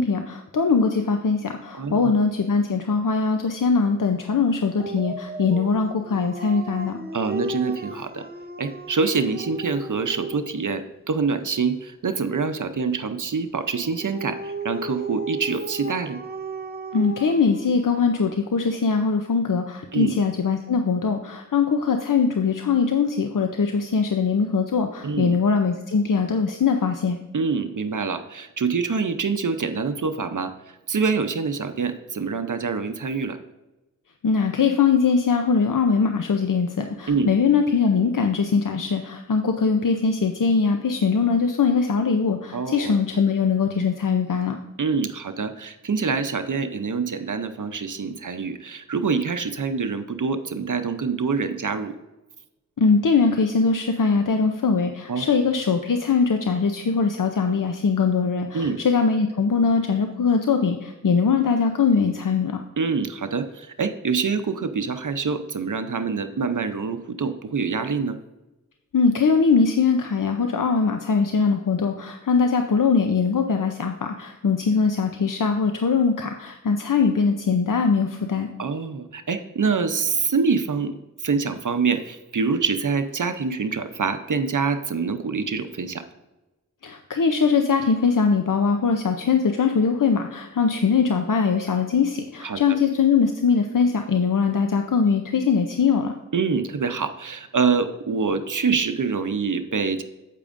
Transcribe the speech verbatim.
品啊，都能够激发分享。偶尔呢，举办剪窗花呀、做鲜囊等传统的手作体验，也能够让顾客啊有参与感的。啊，那真的挺好的。哎，手写明信片和手作体验都很暖心，那怎么让小店长期保持新鲜感，让客户一直有期待呢？嗯，可以每季更换主题故事线啊或者风格，定期嗯啊举办新的活动，让顾客参与主题创意征集或者推出限时的联名合作，也能嗯够让每次进店啊都有新的发现。嗯，明白了。主题创意征集有简单的做法吗？资源有限的小店怎么让大家容易参与了？嗯那可以放意见箱或者用二维码收集点子，每嗯，月呢评选灵感之星展示，让顾客用便签写建议啊，被选中呢就送一个小礼物，既省哦，成本又能够提升参与感了。嗯，好的。听起来小店也能用简单的方式吸引参与。如果一开始参与的人不多，怎么带动更多人加入？嗯，店员可以先做示范呀，带动氛围，设一哦，个首批参与者展示区或者小奖励啊，吸引更多人。社嗯交媒体同步呢展示顾客的作品，也能够让大家更愿意参与了。嗯，好的。哎，有些顾客比较害羞，怎么让他们能慢慢融入互动，不会有压力呢？嗯，可以用匿名心愿卡呀，或者二维码参与线上的活动，让大家不露脸也能够表达想法。用轻松的小提示啊，或者抽任务卡，让参与变得简单没有负担。哦，哎，那私密方分享方面，比如只在家庭群转发，店家怎么能鼓励这种分享？可以设置家庭分享礼包啊，或者小圈子专属优惠码，让群内转发呀有小的惊喜。这样好的，既尊重了私密的分享，也能够让大家更愿意推荐给亲友了。嗯，特别好。呃，我确实更容易被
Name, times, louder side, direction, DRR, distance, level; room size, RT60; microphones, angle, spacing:
voice 1, 0.0-7.0 16.9-27.2 34.2-44.6 52.8-62.6 68.9-78.5 86.8-96.2, left 5 dB, 85° left, 5 dB, 0.5 m, -21 dB
voice 2, 1.8-2.2 7.1-8.3 8.6-16.2 19.9-20.1 25.0-25.4 27.3-30.5 30.9-33.4 37.1-37.3 42.5-43.0 44.8-52.0 55.1-55.3 58.5-58.8 62.8-68.2 78.6-86.0 92.4-92.6 96.3-100.0, right 5 dB, 75° right, 9 dB, 0.6 m, -25 dB
Dog, 4.8-10.6 13.8-18.3, right 2 dB, 30° right, 0.6 m, -35 dB
8.5 x 8.4 x 2.5 m, 1.0 s
wide cardioid pair, 40°, 31 cm